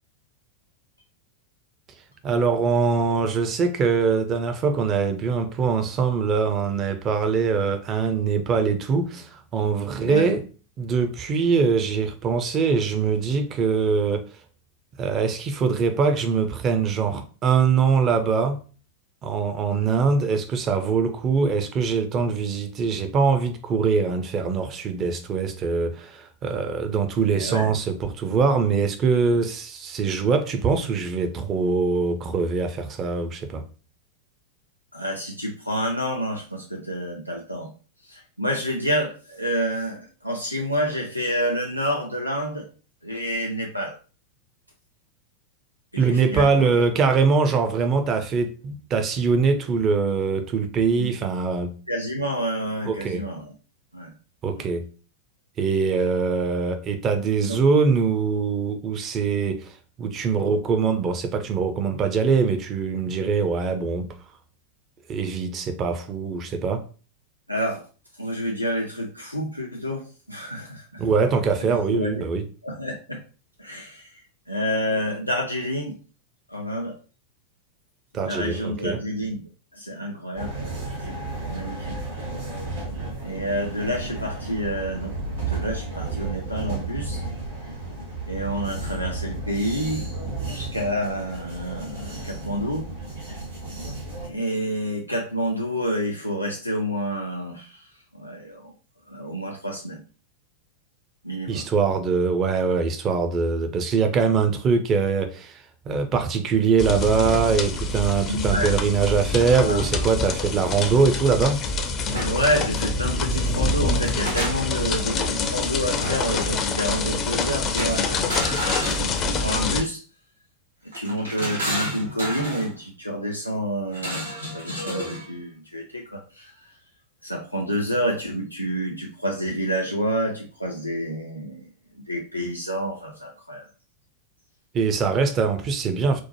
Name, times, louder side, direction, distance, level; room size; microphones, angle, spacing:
voice 1, 2.2-10.4 10.8-14.4 15.0-18.6 19.2-33.6 45.9-51.7 52.9-53.3 54.4-54.9 55.6-64.2 65.1-66.8 71.0-72.5 78.1-79.0 101.5-111.6 134.7-136.2, right 5 dB, 30° right, 0.5 m, -23 dB
voice 2, 27.3-27.7 29.2-29.3 34.9-37.7 38.0-42.7 43.0-44.0 45.9-46.7 51.0-51.1 51.9-53.5 53.9-54.1 54.5-54.6 57.4-57.6 67.5-67.9 68.2-71.0 71.6-72.3 72.6-73.2 73.6-74.2 74.5-76.0 76.5-77.0 78.2-79.4 79.7-80.6 81.0-82.0 83.2-85.2 85.5-87.2 88.3-90.0 90.5-92.9 94.3-97.9 98.1-98.7 99.1-100.0 101.2-101.7 108.3-108.7 109.6-109.8 112.2-120.0 120.8-126.7 127.2-131.7 132.1-133.6, equal, 90° left, 0.4 m, -28 dB
sound 1, 80.4-94.3, right 3 dB, 65° right, 1.4 m, -33 dB
sound 2, 106.8-119.8, left 3 dB, 30° left, 0.5 m, -26 dB
sound 3, 112.1-112.4 113.8-114.9 116.0-116.4 117.8-119.6 120.9-122.7 123.9-125.3, equal, 80° right, 1.0 m, -31 dB
4.3 x 2.1 x 2.9 m
figure-of-eight pair, 90°, 0 cm